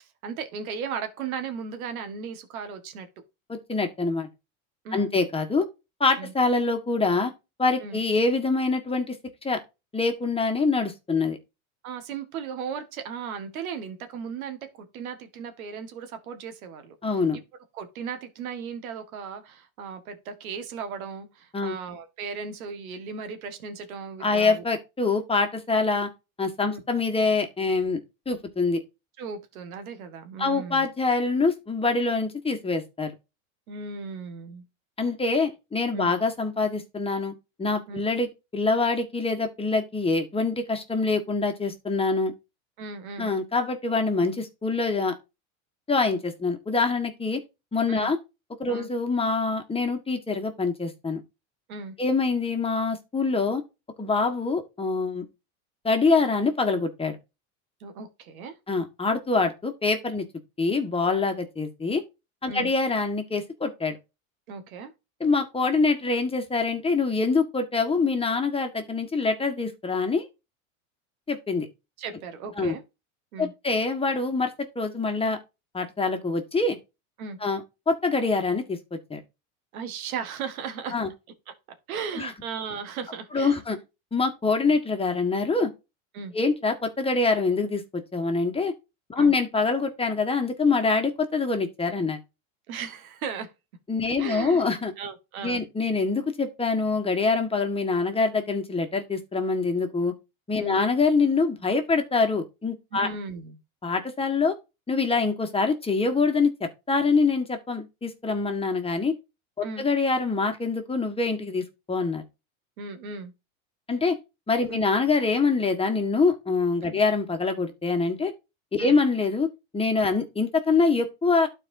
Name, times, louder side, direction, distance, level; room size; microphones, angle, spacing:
voice 1, 0.0-3.1 4.8-5.2 6.2-6.3 7.8-8.0 11.8-17.4 17.7-24.7 26.6-26.8 29.2-30.9 33.7-34.6 35.9-36.1 37.9-38.0 42.8-43.3 47.9-48.1 48.7-48.9 51.7-52.0 57.8-58.6 62.5-62.7 64.5-64.9 72.0-72.8 73.3-73.5 77.2-77.4 79.7-81.0 81.9-83.6 86.1-86.3 89.2-89.3 92.7-93.5 94.2-94.7 95.0-95.6 100.6-100.8 102.9-103.6 109.6-109.9 112.8-113.3 114.7-114.9 116.8-117.0 118.8-119.0, right 6 dB, 80° right, 1.8 m, -36 dB
voice 2, 3.5-4.3 4.9-5.7 6.0-7.3 7.6-9.2 9.4-9.6 9.9-11.4 17.0-17.4 21.5-21.8 24.2-26.1 26.4-28.0 28.3-28.8 30.4-33.1 35.0-37.3 37.6-42.3 43.2-45.1 45.9-47.4 47.7-48.2 48.6-51.2 52.0-53.6 54.0-55.3 55.8-57.2 58.7-60.3 60.6-62.0 62.4-64.0 65.2-70.3 71.3-71.7 72.6-72.8 73.4-75.4 75.7-76.8 77.4-78.8 79.1-79.2 80.9-81.1 82.2-82.3 83.3-83.8 84.1-85.7 86.3-87.8 88.1-88.7 89.1-92.2 93.9-94.9 95.4-100.1 100.5-103.1 103.8-104.6 104.9-106.5 106.9-109.1 109.6-112.2 113.9-114.2 114.5-118.3 118.7-121.5, left 4 dB, 15° left, 1.6 m, -25 dB
12.0 x 4.5 x 2.7 m
supercardioid pair, 105°, 42 cm